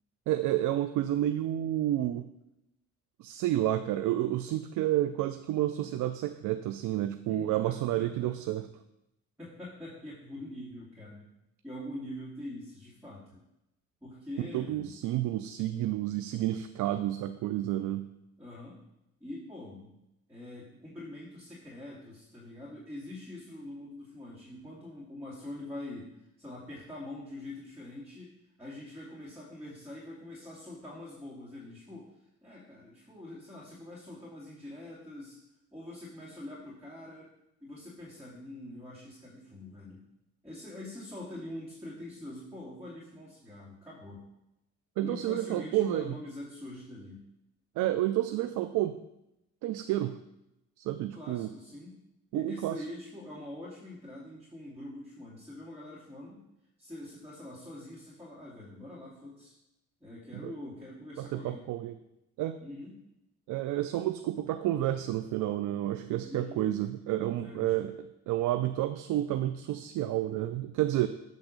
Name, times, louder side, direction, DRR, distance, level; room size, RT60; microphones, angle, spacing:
voice 1, 0.3-2.3 3.2-8.7 14.4-18.1 45.0-46.2 47.8-49.0 49.6-50.2 50.8-51.5 52.3-52.9 60.4-60.5 61.2-62.0 62.4-62.6 63.5-67.9 68.3-71.1, right 13 dB, 85° right, 9 dB, 0.5 m, -30 dB
voice 2, 7.3-8.3 9.4-11.2 11.6-13.4 14.0-14.9 18.4-18.8 19.2-20.0 20.3-28.3 28.6-32.1 32.4-35.4 35.7-37.3 37.6-40.1 40.4-44.2 45.0-47.2 51.1-52.0 52.3-56.4 56.8-59.5 60.0-61.6 62.6-62.9 66.2-66.6 67.3-67.9, left 1 dB, 10° right, -9 dB, 2.6 m, -44 dB
8.3 x 3.5 x 6.5 m, 0.87 s
cardioid pair, 90°, 30 cm